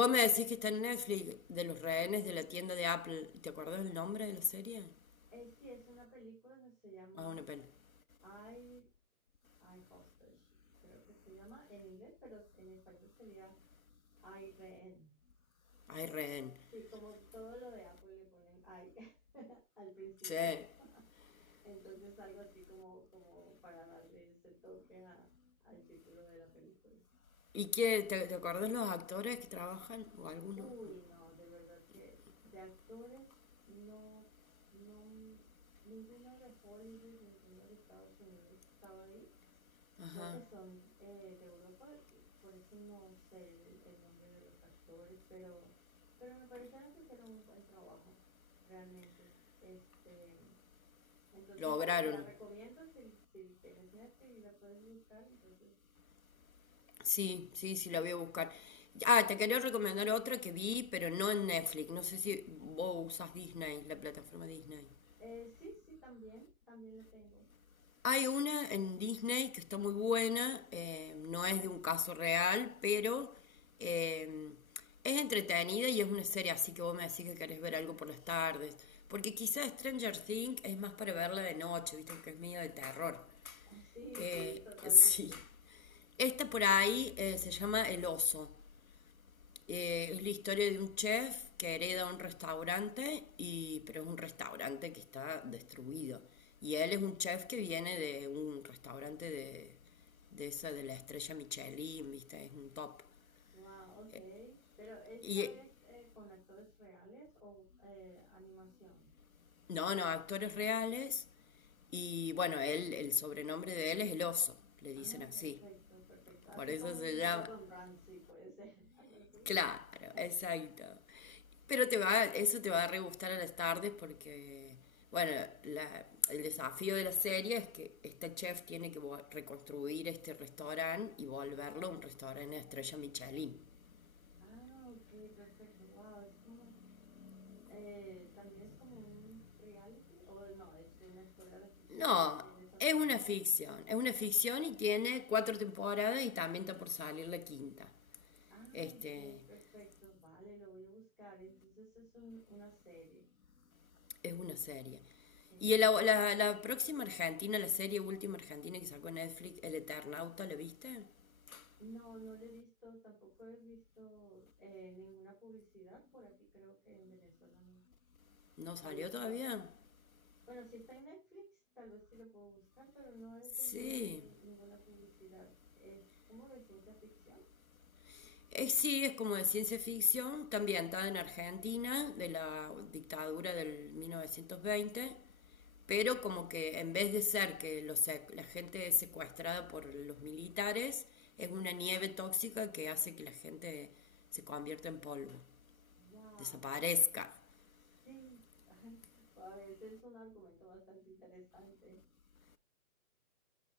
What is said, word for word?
Vos me decís que está en Netflix, de los rehenes de la tienda de Apple. ¿Te acuerdas del nombre de la serie? Eh, sí, es una película que se llama... Ah, una peli. I, I Hostage, creo que se llama en inglés, pero en español sería I Rehén. I Rehén. Sí, como todo lo de Apple le ponen I al principio. Sí. Entonces algo así como, como para darle ese toque a, al título de la película. ¿Y qué? ¿Te, te acuerdas los actores que trabajan o alguno? Uy, no, de verdad que de actores no, no, ninguno de Hollywood, ninguno de Estados Unidos estaba ahí. Ajá. Creo que son eh, de Europa, por eso no sé el, el nombre de los actores, pero, pero me parecieron que hicieron un buen trabajo, realmente. Este, entonces, lograron. La recomiendo si, si tienes Netflix y la puedes buscar, entonces. Sí, sí, sí, la voy a buscar. Ah, te quería recomendar otra que vi, pero no en Netflix. No sé si vos usas Disney, la plataforma Disney. Eh, sí, sí, también, también la tengo. Hay una en Disney que está muy buena, eh, no es de un caso real, pero eh, es entretenida y es una serie así que vos me decís que querés ver algo por las tardes. Porque quizás Stranger Things es más para verla de noche, viste, que es medio de terror. Sí, eh, sí. Esta por ahí eh, se llama El Oso. Eh, es la historia de un chef que hereda un restaurante, y, pero es un restaurante que está destruido. Y él es un chef que viene de un restaurante de, de esa de la estrella Michelin, ¿viste? Es un top. Wow, ok. Eh, pero ¿esta y, es eh, con actores reales o eh, animación? No, no, actores reales. Y bueno, él, el sobrenombre de él es El Oso, le dicen ah, así. Perfecto. Por eso se llama. Claro, exacto. Pero te va, eso te va a re gustar a las tardes porque, bueno, la, el desafío de la serie es que este chef tiene que reconstruir este restaurante y volverlo un restaurante de estrella Michelin. Ah, ok, perfecto. Wow, es como, eh, también es como un reality o no, es una historia de ficción. No. Es una ficción, es una ficción y tiene cuatro temporadas y también está por salir la quinta. Ah, este, perfecto, vale, lo voy a buscar. Entonces es un, una serie. Es una serie. Sí. Y la, la, la próxima Argentina, la serie última Argentina que sacó en Netflix, El Eternauta, ¿la viste? No, no la he visto, tampoco he visto eh, ninguna publicidad por aquí, creo que en Venezuela no. ¿No salió todavía? Bueno, si está en Netflix, tal vez sí lo puedo buscar, pero no es sí. ninguna publicidad. ¿Es como de ciencia ficción? Eh, sí, es como de ciencia ficción, también está en Argentina, de la dictadura del mil novecientos veinte, pero como que en vez de ser que los, la gente es secuestrada por los militares, es una nieve tóxica que hace que la gente se convierta en polvo, wow. desaparezca. Sí. A veces es un argumento bastante interesante.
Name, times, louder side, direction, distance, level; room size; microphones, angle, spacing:
voice 1, 0.0-4.9 7.2-7.7 15.9-16.6 20.2-20.7 27.5-30.7 40.0-40.4 51.6-52.3 57.0-64.9 68.0-73.4 73.8-74.6 75.0-78.8 79.1-83.6 84.1-84.5 84.8-85.4 86.2-88.5 89.7-96.3 96.6-99.7 100.3-103.0 104.1-104.2 105.2-105.6 109.7-111.2 111.9-114.5 114.8-115.6 116.6-117.5 119.5-121.4 121.7-124.8 125.1-133.6 137.2-137.6 141.9-142.5 142.8-147.9 148.7-149.4 154.2-155.0 155.6-161.0 161.5-161.6 168.6-169.7 173.7-174.3 178.5-185.2 185.9-191.0 191.4-193.9 194.3-195.5 196.4-197.4, left 6 dB, 65° left, 1.1 m, -36 dB
voice 2, 5.3-7.4 8.2-8.9 9.6-10.5 10.8-13.5 14.2-15.1 16.7-20.5 20.8-25.3 25.6-27.0 30.6-32.2 32.4-33.3 33.6-34.3 34.7-35.5 35.8-39.3 40.1-45.7 46.2-48.2 48.6-49.3 49.6-50.6 51.3-55.7 65.2-67.5 83.6-85.4 103.5-109.1 114.9-119.5 120.1-120.3 134.4-136.8 137.7-142.1 142.4-143.1 148.5-153.2 155.5-155.9 161.8-167.8 168.8-169.4 170.5-177.4 196.0-196.7 197.7-202.0, right 1 dB, ahead, 4.8 m, -55 dB
13.0 x 7.1 x 3.3 m
figure-of-eight pair, 160°, 45 cm